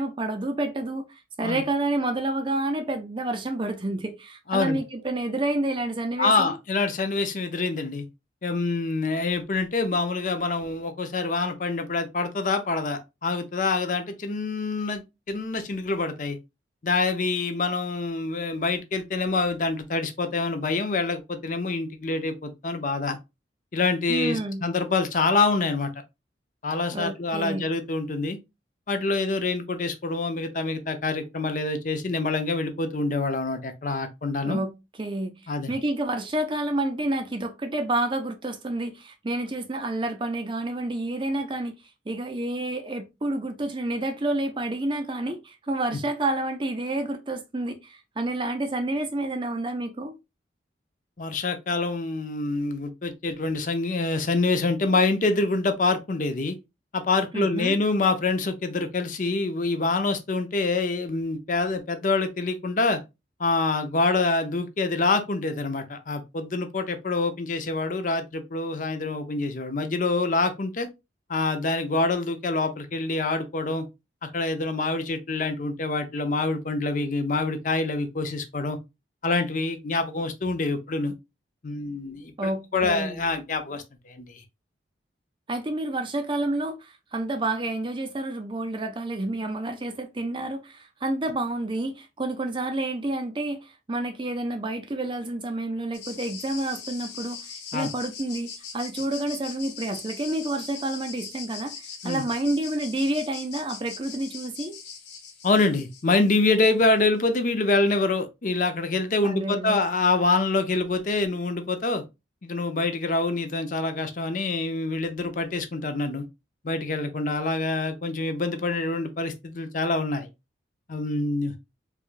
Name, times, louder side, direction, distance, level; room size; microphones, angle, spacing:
voice 1, 0.0-6.5 24.1-24.7 26.9-27.7 34.4-41.8 42.1-50.2 57.3-57.8 82.4-83.3 85.5-98.5 98.7-104.8 109.2-109.8, right 2 dB, 25° right, 0.5 m, -29 dB
voice 2, 6.2-8.1 8.4-15.0 15.3-16.4 16.8-23.2 23.7-25.9 26.6-28.4 28.9-34.6 35.5-35.7 51.2-56.6 56.9-63.0 63.4-70.9 71.3-73.9 74.2-78.8 79.2-81.1 81.6-84.4 97.7-97.9 102.0-102.2 105.4-112.0 112.4-116.2 116.6-120.3 120.9-121.5, left 3 dB, 45° left, 0.5 m, -26 dB
sound 1, 95.9-106.9, left 6 dB, 75° left, 1.2 m, -41 dB
4.6 x 2.3 x 2.4 m
head